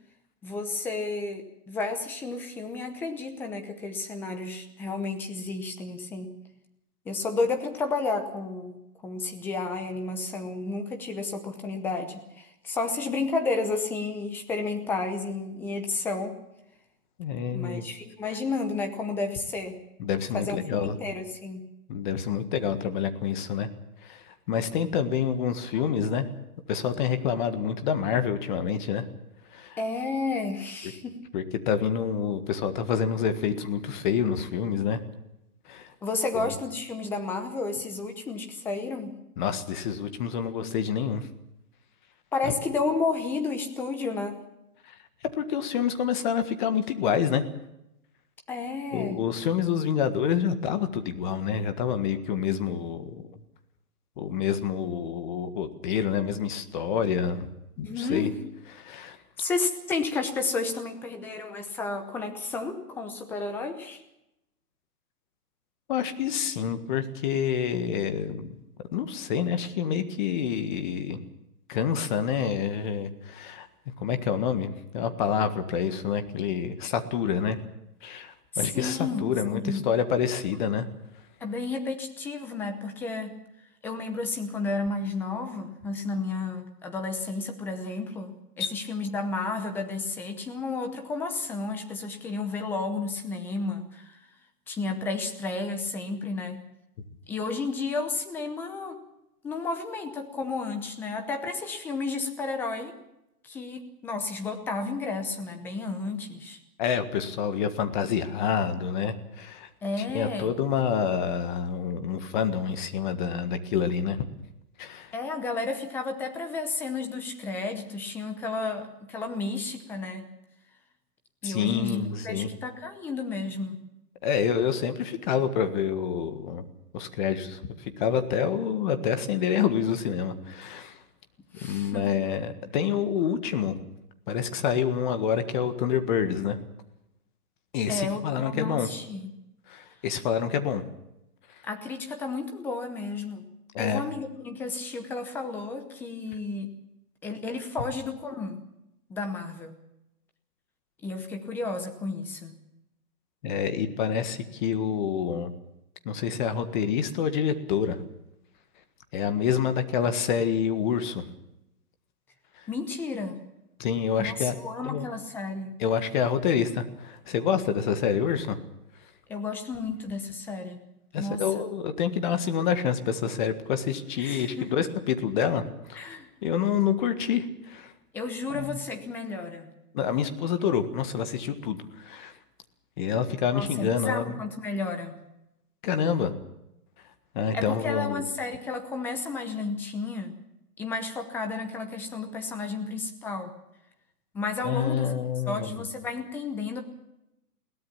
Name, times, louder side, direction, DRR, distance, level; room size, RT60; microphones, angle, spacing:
voice 1, 0.4-6.3 7.0-16.4 17.5-19.8 20.3-21.7 29.8-31.2 36.0-39.2 42.3-44.4 48.5-49.2 57.8-58.4 59.4-64.0 78.5-79.2 79.5-79.8 81.4-83.4 83.8-94.2 94.7-96.6 97.3-99.0 99.4-102.9 103.4-106.6 109.8-110.5 115.1-120.3 121.4-123.8 131.5-132.1 137.9-139.3 141.6-143.5 143.8-146.7 147.2-148.6 149.1-149.7 151.0-152.5 162.7-163.4 164.2-165.8 169.3-170.8 171.2-171.5 174.2-174.7 175.9-176.3 178.1-179.7 183.5-185.2 187.5-190.3 190.8-193.5 194.3-195.1 195.5-196.8, left 3 dB, 5° left, 6 dB, 0.8 m, -32 dB
voice 2, 17.2-17.9 20.0-20.9 21.9-23.7 24.0-26.3 26.7-29.1 29.5-29.8 31.3-35.0 35.7-35.9 36.4-36.5 39.4-41.3 42.4-42.5 44.9-45.0 45.4-47.4 48.9-53.3 54.2-57.5 57.8-58.3 58.8-59.2 65.9-68.6 68.9-71.2 71.7-73.7 74.0-77.6 78.0-80.9 88.6-88.7 106.8-109.7 110.0-114.2 114.8-115.1 121.4-122.5 124.2-126.6 126.9-131.0 131.6-133.8 134.3-136.6 137.7-138.9 139.7-140.8 143.8-144.0 153.4-155.5 156.1-158.0 159.1-161.2 163.8-164.5 164.8-165.1 165.8-168.6 171.1-177.9 178.5-178.8 179.9-182.3 183.0-184.3 185.8-186.3 187.3-188.2 194.6-195.7, left 8 dB, 30° left, 9 dB, 1.7 m, -27 dB
21.5 x 17.5 x 7.3 m, 0.86 s
hypercardioid pair, 150°, 47 cm